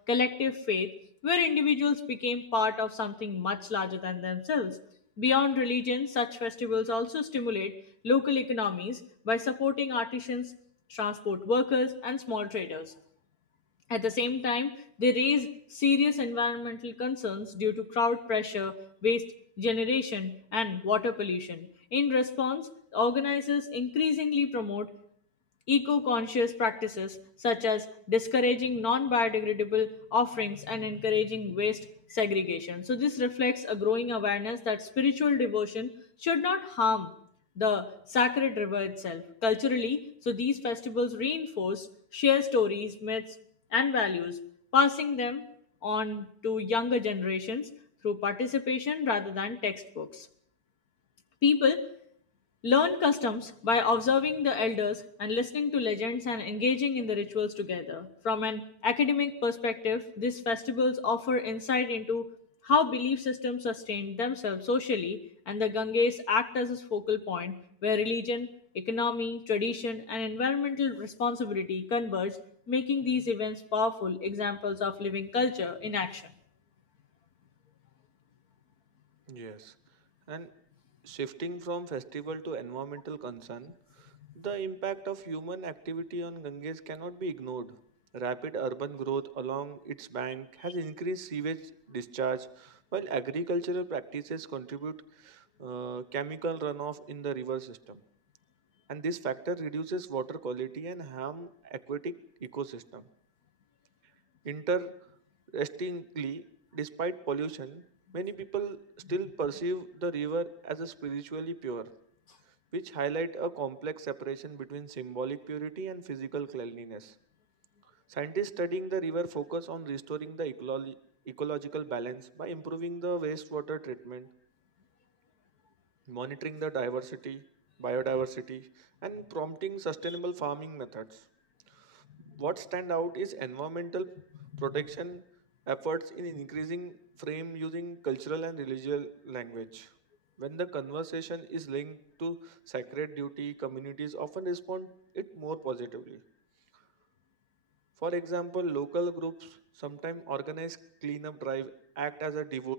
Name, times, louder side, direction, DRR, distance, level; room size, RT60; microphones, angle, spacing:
voice 1, 0.1-0.9 1.2-4.8 5.2-7.7 8.0-9.0 9.3-10.5 10.9-12.9 13.9-14.7 15.0-19.2 19.6-24.9 25.7-31.8 32.1-35.9 36.2-37.1 37.6-41.9 42.1-43.2 43.7-44.4 44.7-45.5 45.8-47.7 48.0-50.3 51.4-51.8 52.6-62.3 62.6-65.2 65.5-67.6 67.8-68.5 68.8-72.4 72.7-76.2 132.4-132.5 134.5-134.6, left 4 dB, 60° left, 9 dB, 1.7 m, -28 dB
voice 2, 79.3-79.7 80.3-80.5 81.0-87.8 88.1-98.0 98.9-102.1 102.4-103.0 104.4-104.9 105.5-106.4 106.7-107.8 108.1-108.8 109.1-111.9 112.7-117.1 118.1-120.9 121.3-124.3 126.1-127.4 127.8-131.2 131.7-132.0 132.4-134.1 134.6-135.2 135.7-136.9 137.2-139.9 140.4-144.9 145.1-146.2 148.0-150.8 151.0-152.7, right 4 dB, 30° right, 12 dB, 1.0 m, -35 dB
23.0 x 23.0 x 5.7 m, 0.65 s
omnidirectional pair, 1.9 m